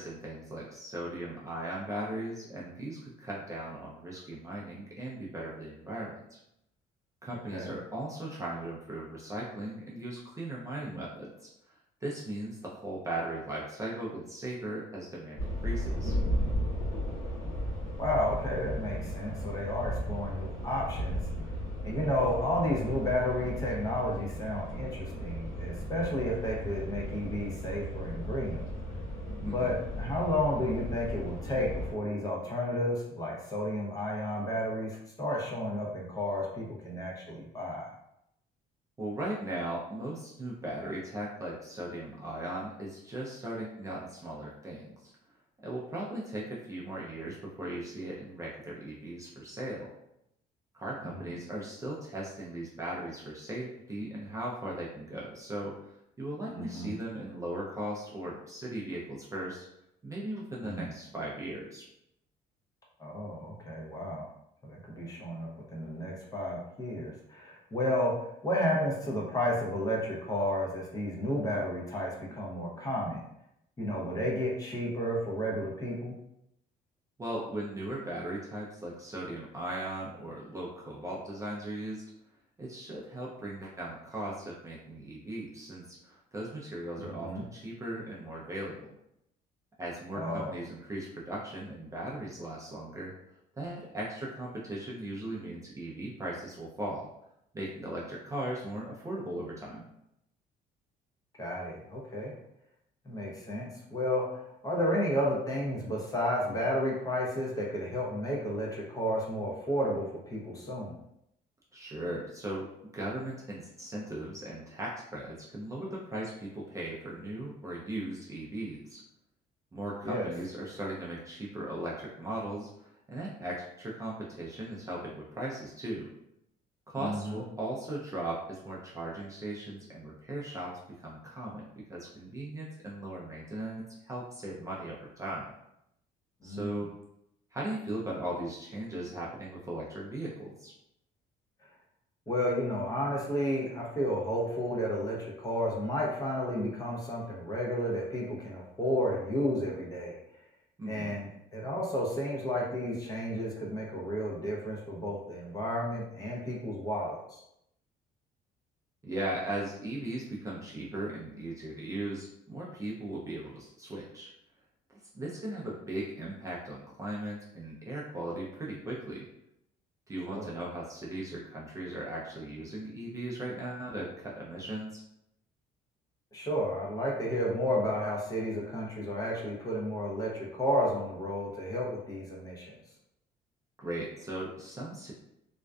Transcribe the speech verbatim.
to things like sodium ion batteries, and these could cut down on risky mining and be better for the environment. Companies are Okay. also trying to improve recycling and use cleaner mining methods. This means the whole battery life cycle gets safer as demand increases. Wow, okay, that makes sense. So they are exploring new options. And you know, all these new battery technologies sound interesting, especially if they could make E Vs safer and greener. Mhm. But how long do you think it will take before these alternatives, like sodium ion batteries, start showing up in cars people can actually buy? Well, right now, most new battery tech like sodium ion is just starting out in smaller things. It will probably take a few more years before you see it in regular E Vs for sale. Car Hmm. companies are still testing these batteries for safety and how far they can go, so you will likely see Hmm. them in lower cost or city vehicles first, maybe within the next five years. Oh, okay. Wow. So that could be showing up within the next five years. Well, what happens to the price of electric cars as these new battery types become more common? You know, will they get cheaper for regular people? Well, when newer battery types like sodium ion or low cobalt designs are used, it should help bring down the cost of making E Vs, since those materials are Hmm. often cheaper and more available. As more Oh, companies increase production and batteries last longer, that extra competition usually means E V prices will fall, making electric cars more affordable over time. got it. Okay. That makes sense. Well, are there any other things besides battery prices that could help make electric cars more affordable for people soon? Sure, so government incentives and tax credits can lower the price people pay for new or used E Vs. More Yes. companies are starting to make cheaper electric models, and that extra competition is helping with prices too. Costs will Hmm. also drop as more charging stations and repair shops become common because convenience and lower maintenance help save money over time. So, Mm. how do you feel about all these changes happening with electric vehicles? Well, you know, honestly, I feel hopeful that electric cars might finally become something regular that people can afford and use every day. Hmm. And it also seems like these changes could make a real difference for both the environment and people's wallets. Yeah, as E Vs become cheaper and easier to use, more people will be able to s- switch. This, this can have a big impact on climate and air quality pretty quickly. Do you want to Sure. know how cities or countries are actually using E Vs right now to cut emissions? Sure. I'd like to hear more about how cities or countries are actually putting more electric cars on the road to help with these emissions. Great. So, some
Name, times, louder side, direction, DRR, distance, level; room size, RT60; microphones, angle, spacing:
voice 1, 0.0-6.2 7.2-16.1 29.4-29.7 39.0-45.1 45.6-49.9 50.7-59.7 60.0-61.9 77.2-82.0 82.6-88.9 89.8-93.1 93.6-97.1 97.5-99.9 111.7-112.7 112.9-119.0 119.7-126.1 126.9-135.5 136.4-136.9 137.5-140.7 150.8-151.2 159.0-164.3 165.1-169.3 170.1-175.0 183.8-185.1, right 1 dB, 20° right, -5 dB, 0.4 m, -38 dB
voice 2, 7.3-7.7 18.0-21.2 21.8-28.7 29.5-37.9 51.0-51.3 56.5-56.9 60.6-60.9 63.0-64.3 64.6-73.2 73.8-76.2 87.0-87.4 90.1-90.5 101.4-102.3 103.0-111.0 120.0-120.3 127.0-127.4 136.4-136.9 142.3-150.2 150.9-157.4 170.3-170.5 176.3-182.8, equal, 20° left, -3 dB, 0.7 m, -32 dB
sound 1, 15.4-31.9, equal, 50° left, 1.0 m, -35 dB
2.5 x 2.2 x 2.2 m, 0.80 s
cardioid pair, 110°, 17 cm